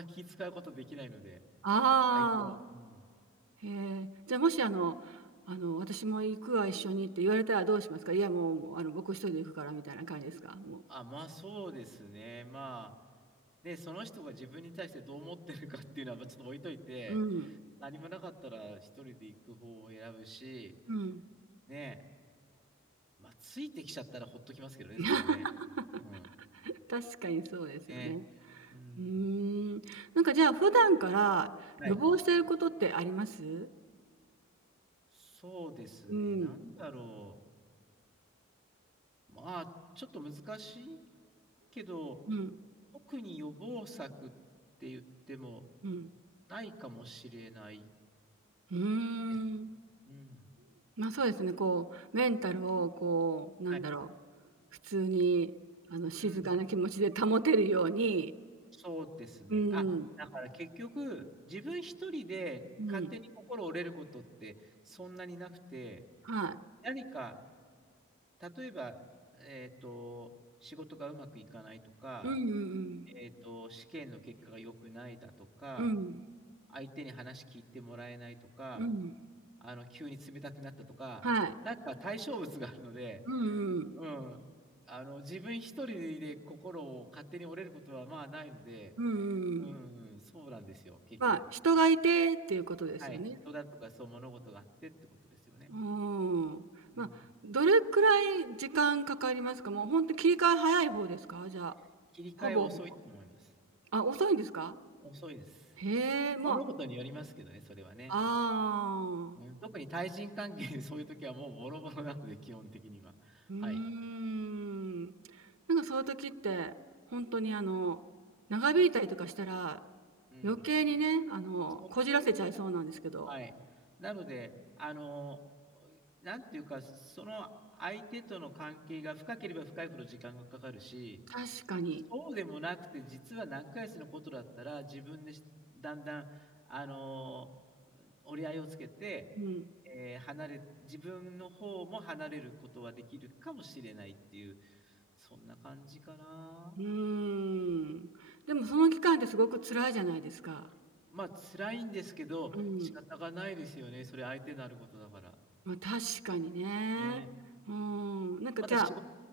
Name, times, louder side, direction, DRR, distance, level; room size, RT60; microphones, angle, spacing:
voice 1, 0.0-1.4 2.1-3.0 10.9-12.9 13.6-17.2 17.8-20.7 21.7-22.0 23.2-25.5 26.0-26.2 27.9-28.1 28.7-29.2 31.8-32.0 35.1-37.4 39.3-39.7 40.0-41.0 41.7-42.2 43.1-44.3 44.8-45.0 45.3-45.6 46.5-47.9 50.1-50.5 53.7-53.8 56.2-56.5 58.7-59.8 60.2-66.0 66.8-67.4 68.4-69.0 69.3-70.3 70.6-72.3 73.1-75.9 76.7-78.9 79.6-81.2 81.6-83.2 83.9-84.4 84.9-88.9 89.6-91.2 93.0-95.7 96.9-97.2 102.1-103.5 105.0-105.8 106.4-108.1 109.4-113.8 120.3-120.6 123.3-123.5 124.0-124.5 124.8-125.4 125.7-131.6 132.1-135.4 135.7-137.5 138.0-139.2 139.8-144.8 145.2-146.8 151.1-155.3 156.9-157.3 158.6-159.0, right 1 dB, ahead, -4 dB, 2.0 m, -44 dB
voice 2, 1.6-2.6 3.6-5.1 5.5-10.8 17.1-17.5 20.9-21.2 25.0-26.0 26.6-28.2 28.6-28.7 29.0-33.7 36.1-36.6 42.3-42.5 45.8-46.1 48.7-49.7 51.0-54.1 54.9-55.5 55.9-58.3 59.5-60.1 62.8-63.1 66.3-66.6 72.2-73.1 75.8-76.2 78.8-79.1 81.2-81.5 83.3-83.9 89.0-89.7 91.2-93.4 95.7-96.6 97.0-97.1 97.4-101.7 102.4-102.8 103.9-104.8 105.8-106.6 108.1-109.4 113.5-115.1 115.7-116.7 117.1-118.0 118.5-119.8 120.4-123.3 131.3-132.0 139.4-139.6 146.8-150.6 152.5-152.9 155.7-157.2 157.7-158.9, right 4 dB, 70° right, 9 dB, 0.7 m, -31 dB
26.5 x 24.0 x 8.3 m, 2.1 s
head